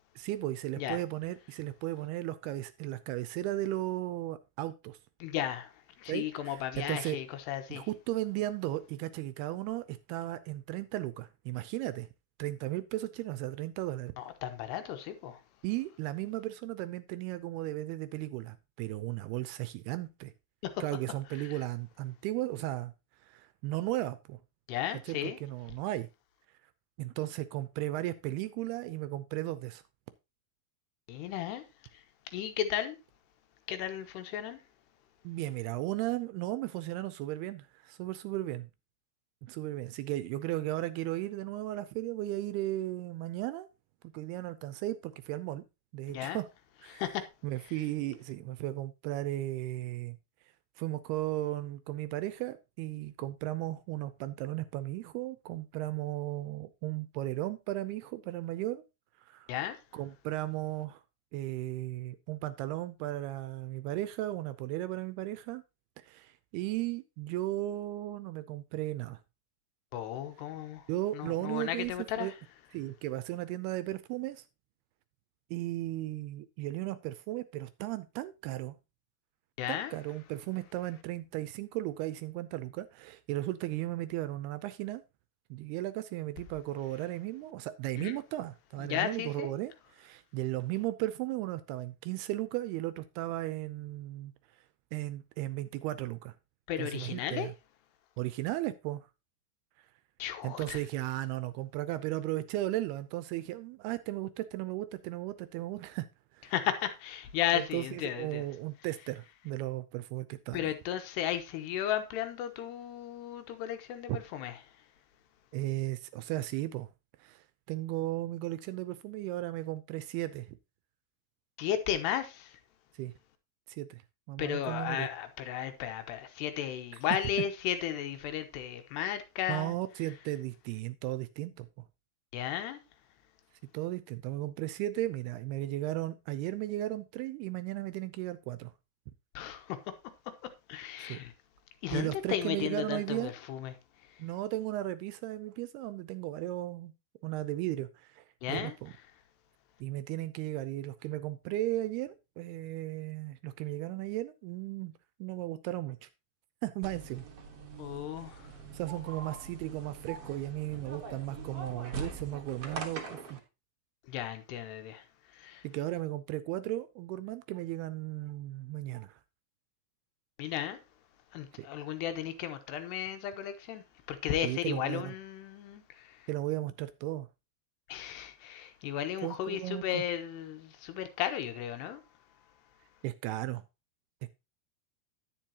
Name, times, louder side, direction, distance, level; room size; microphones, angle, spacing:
voice 1, 0.2-5.0 6.1-7.2 7.7-12.1 12.4-14.1 15.6-20.3 20.8-22.9 23.2-24.4 25.1-26.1 27.0-29.8 35.2-38.7 39.5-43.7 44.1-45.6 45.9-46.5 46.8-47.0 47.4-50.2 50.8-58.8 59.3-59.5 59.9-61.0 61.3-65.6 66.0-69.2 70.9-72.3 72.7-74.4 75.5-78.8 79.7-85.0 85.5-94.3 94.9-96.4 96.8-97.5 98.2-99.0 100.4-106.1 106.4-106.5 107.5-110.7 114.1-114.2 115.5-116.9 117.2-117.4 117.7-120.6 123.0-123.1 123.7-124.0 124.3-125.1 129.5-131.7 133.7-138.7 141.0-141.2 141.9-143.3 144.2-146.9 147.2-148.9 149.8-154.9 155.2-156.1 156.6-157.2 158.7-163.4 165.6-169.1 171.6-171.7 174.4-175.1 176.3-177.3 179.2-180.0 183.0-183.6, right 16 dB, 80° right, 2.5 m, -35 dB
voice 2, 5.2-7.9 14.2-15.4 20.6-20.8 21.4-21.6 24.7-25.4 31.1-31.6 31.9-32.0 32.3-33.0 33.7-34.6 46.1-46.4 46.9-47.3 59.5-59.8 69.9-70.9 71.1-72.3 79.6-80.0 88.0-88.2 88.8-89.5 96.7-97.5 100.2-100.8 106.5-108.4 110.5-114.6 121.6-122.6 124.4-129.8 132.3-132.8 139.3-139.9 140.7-141.3 141.8-143.7 144.1-144.2 148.4-148.7 157.8-158.5 164.1-165.1 165.3-165.7 170.4-170.8 171.3-176.3 177.9-182.0, left 11 dB, 85° left, 3.1 m, -35 dB
sound 1, 156.8-163.4, right 5 dB, 60° right, 1.5 m, -43 dB
10.0 x 8.9 x 2.9 m
omnidirectional pair, 4.9 m